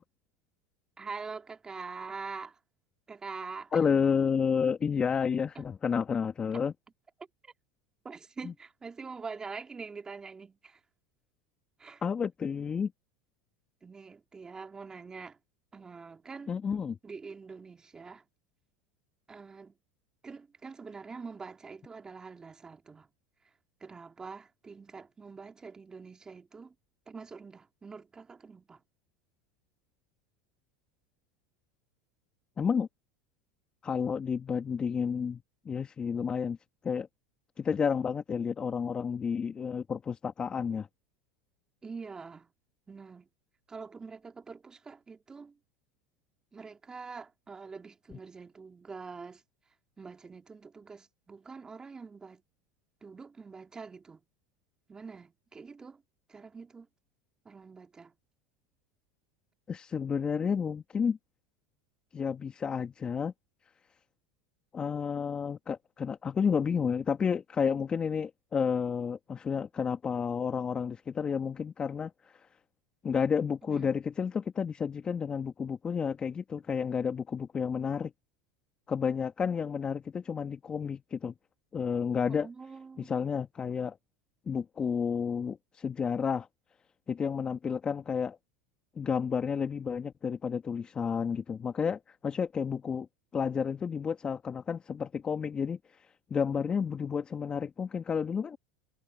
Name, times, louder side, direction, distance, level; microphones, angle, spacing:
voice 1, 1.0-2.6 3.1-3.8 5.5-5.6 6.5-6.6 7.4-7.5 8.0-10.8 11.8-12.0 13.8-15.4 15.7-16.6 17.0-18.2 19.3-19.8 20.2-23.1 23.4-23.5 23.8-26.7 27.1-28.8 41.8-42.5 42.9-43.3 43.7-45.6 46.5-49.4 50.0-52.4 53.0-54.2 54.9-56.0 56.3-56.9 57.4-58.1 73.6-74.0 82.3-83.1, right 4 dB, 20° right, 2.8 m, -45 dB
voice 2, 3.7-6.7 8.4-8.5 12.0-12.9 16.5-17.0 32.6-32.9 33.8-36.6 36.8-37.1 37.6-40.9 59.7-61.2 62.1-63.3 64.7-72.1 73.0-78.1 78.9-81.3 81.7-82.5 83.0-84.0 84.5-86.5 87.1-88.4 89.0-93.1 93.3-98.6, left 6 dB, 25° left, 2.6 m, -31 dB
hypercardioid pair, 90°, 3 cm